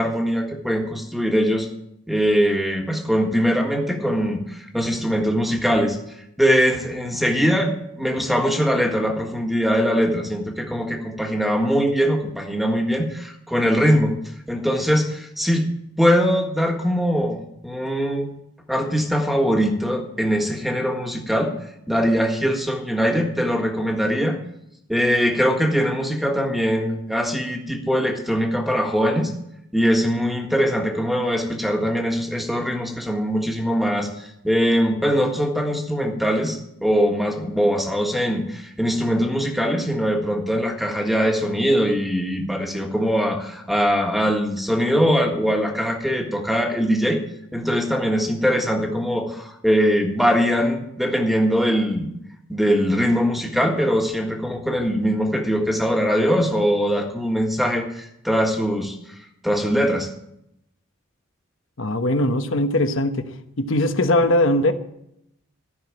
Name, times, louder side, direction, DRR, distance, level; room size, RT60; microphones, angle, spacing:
voice 1, 0.0-1.7 2.1-6.0 6.4-14.1 14.5-15.7 16.0-18.3 18.7-21.5 21.9-24.4 24.9-29.3 29.7-47.2 47.5-52.1 52.5-58.9 59.4-60.1, equal, ahead, 2 dB, 1.6 m, -21 dB
voice 2, 61.8-63.3 63.6-64.7, left 1 dB, 75° left, 8 dB, 1.1 m, -20 dB
14.0 x 6.2 x 8.7 m, 0.79 s
head